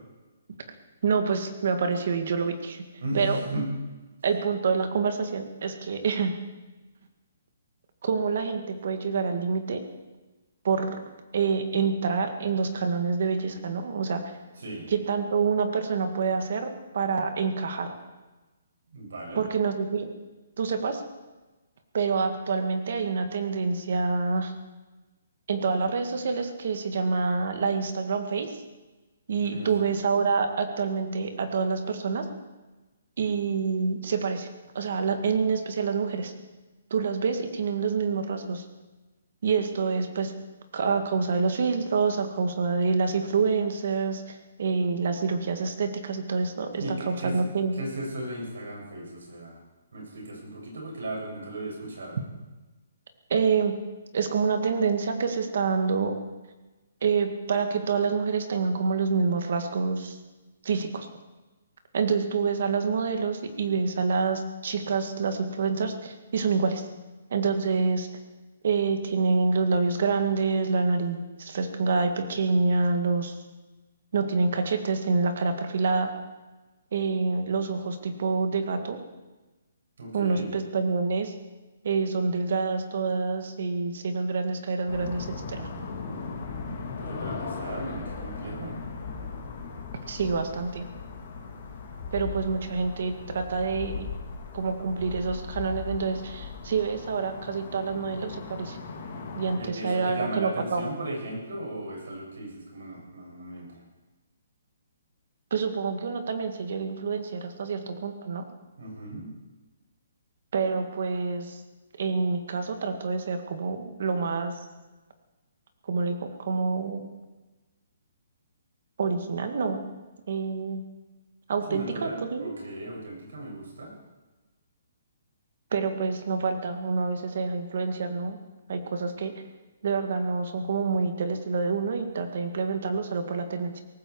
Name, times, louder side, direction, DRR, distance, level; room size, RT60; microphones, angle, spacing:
voice 1, 1.0-2.8 3.1-3.4 4.2-6.4 8.0-9.8 10.6-11.0 11.3-14.4 14.9-18.0 19.4-20.1 20.6-21.0 21.9-24.5 25.5-28.6 29.3-32.3 33.2-34.5 34.7-36.3 36.9-38.6 39.4-40.3 40.7-47.7 53.3-53.8 54.1-56.2 57.0-60.2 60.6-61.1 61.9-66.8 67.3-68.1 68.6-73.3 74.1-76.1 76.9-79.0 80.1-81.3 81.8-85.7 90.1-90.9 92.1-94.1 94.5-98.8 99.4-100.8 105.5-108.5 110.5-111.6 112.0-114.6 115.9-117.0 119.0-119.8 120.3-120.8 121.5-122.5 125.7-128.4 128.7-129.3 129.8-133.8, right 4 dB, 50° right, 7 dB, 1.9 m, -27 dB
voice 2, 3.0-3.6 14.6-14.9 18.9-19.4 29.5-29.9 46.8-47.3 47.7-49.6 49.9-52.2 80.0-80.5 87.0-88.8 99.6-103.8 108.8-109.3 121.7-123.9, right 1 dB, 75° right, -1 dB, 7.4 m, -36 dB
sound 1, 84.9-99.6, left 4 dB, 30° left, 2.5 m, -38 dB
18.5 x 15.5 x 4.8 m, 1.2 s
hypercardioid pair, 175°, 0 cm